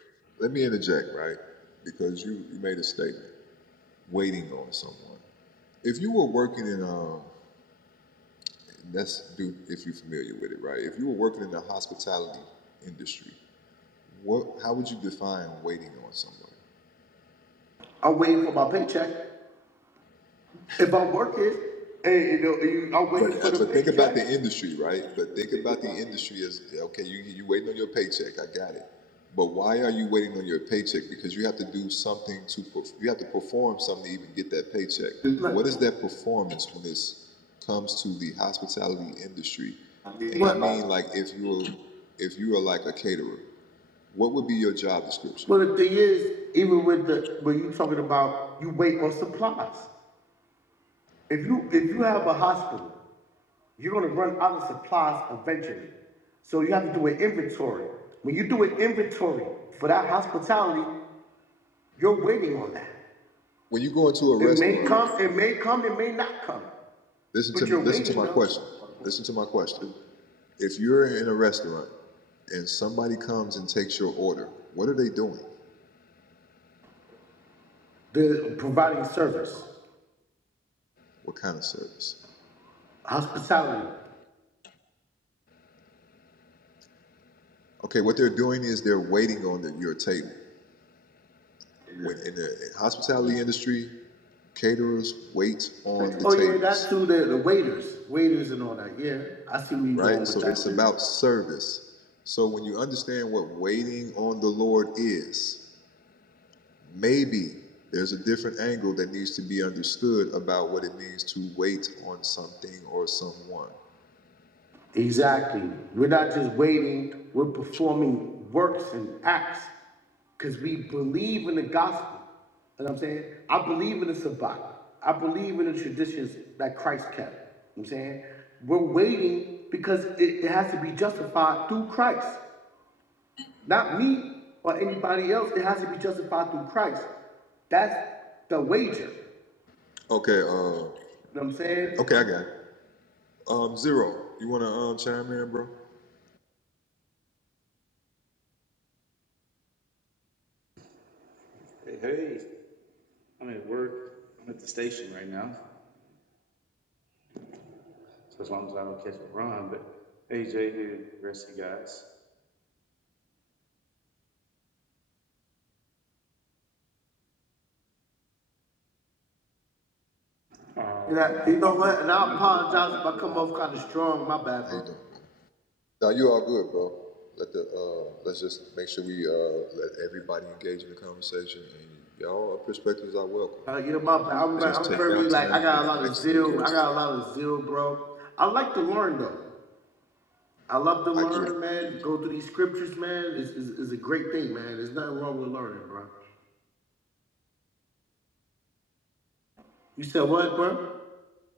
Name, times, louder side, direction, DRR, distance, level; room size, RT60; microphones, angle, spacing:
voice 1, 0.4-1.4 1.8-3.2 4.1-5.2 5.8-7.2 8.8-12.4 12.8-13.2 14.1-16.3 20.7-20.8 23.2-28.8 29.3-35.1 35.5-37.1 37.6-39.7 40.3-41.8 42.2-43.4 44.1-45.5 63.7-64.9 67.3-68.6 69.0-69.8 70.6-71.9 72.5-75.4 81.2-82.1 87.8-90.3 92.0-93.9 94.6-96.9 100.0-101.8 102.3-105.6 106.9-107.6 107.9-113.7 133.4-133.5 140.1-140.9 142.0-142.5 143.5-145.7 174.7-175.3 176.0-176.9 177.4-183.5 184.6-185.6 186.1-186.8 191.2-191.5, left 3 dB, 55° left, 12 dB, 0.9 m, -28 dB
voice 2, 18.0-19.1 20.8-21.6 22.0-24.1 25.0-26.2 35.2-35.8 40.0-40.8 45.5-46.2 46.5-48.3 48.6-49.8 51.3-52.9 53.8-55.9 56.5-57.9 58.2-60.9 62.0-62.9 64.4-66.6 67.5-68.4 69.0-69.1 78.1-79.7 83.0-83.9 91.9-92.2 96.0-100.8 114.9-117.1 117.3-119.7 120.4-122.0 122.8-124.6 125.0-126.3 126.6-127.3 127.8-128.2 128.6-129.5 129.7-132.3 133.6-134.2 134.6-137.0 137.7-137.9 138.5-139.1 141.3-142.2 171.1-174.8 183.7-189.4 190.7-196.1 200.0-200.8, right 1 dB, 15° right, 4 dB, 2.7 m, -25 dB
voice 3, 150.8-152.4 153.4-154.0 154.4-155.7 157.3-159.8 160.3-162.0 170.6-171.3 171.6-171.9 172.2-172.8 173.1-173.4, right 2 dB, 50° right, 5 dB, 2.4 m, -35 dB
29.0 x 23.0 x 6.9 m, 1.1 s
head